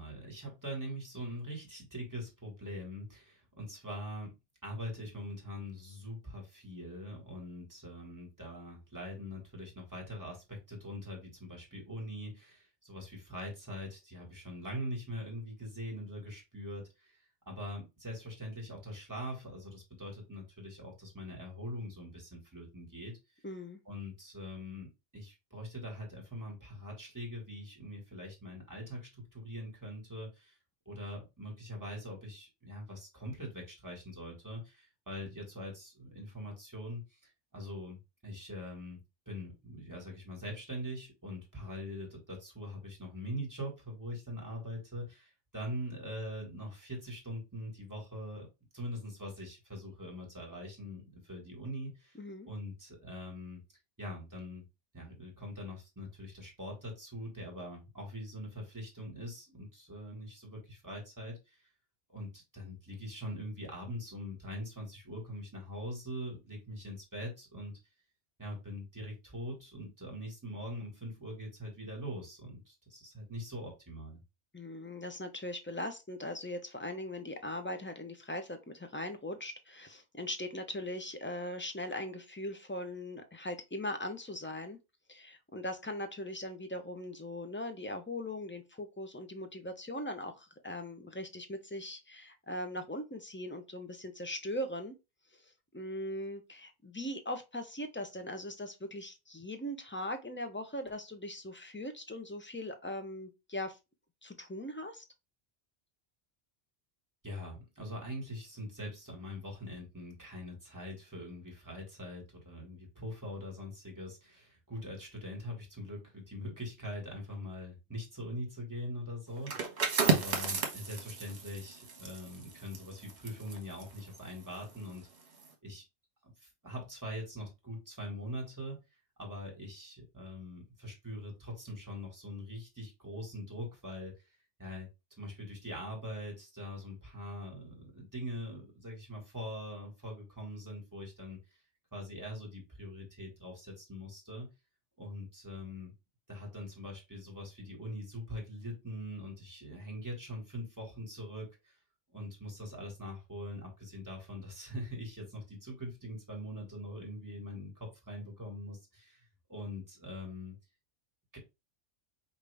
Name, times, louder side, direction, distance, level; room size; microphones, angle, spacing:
voice 1, 0.0-4.4 4.6-17.1 17.5-23.2 23.9-24.9 25.1-30.5 30.9-37.0 37.5-39.0 39.3-48.5 48.7-52.2 52.4-53.6 54.0-54.6 54.9-61.6 62.1-67.8 68.4-74.2 107.2-125.1 125.6-125.8 126.2-128.8 129.2-134.1 134.6-134.9 135.2-141.4 141.9-144.5 145.0-145.9 146.3-151.7 152.1-159.2 159.5-160.6 161.3-161.4, equal, 15° right, 1.7 m, -43 dB
voice 2, 23.4-23.8 52.2-52.5 74.5-84.8 85.1-94.9 95.7-103.8 104.2-105.0, left 1 dB, 15° left, 0.4 m, -40 dB
sound 1, 119.4-124.9 125.2-125.5, right 4 dB, 70° right, 1.3 m, -34 dB
5.2 x 2.6 x 3.3 m
omnidirectional pair, 1.2 m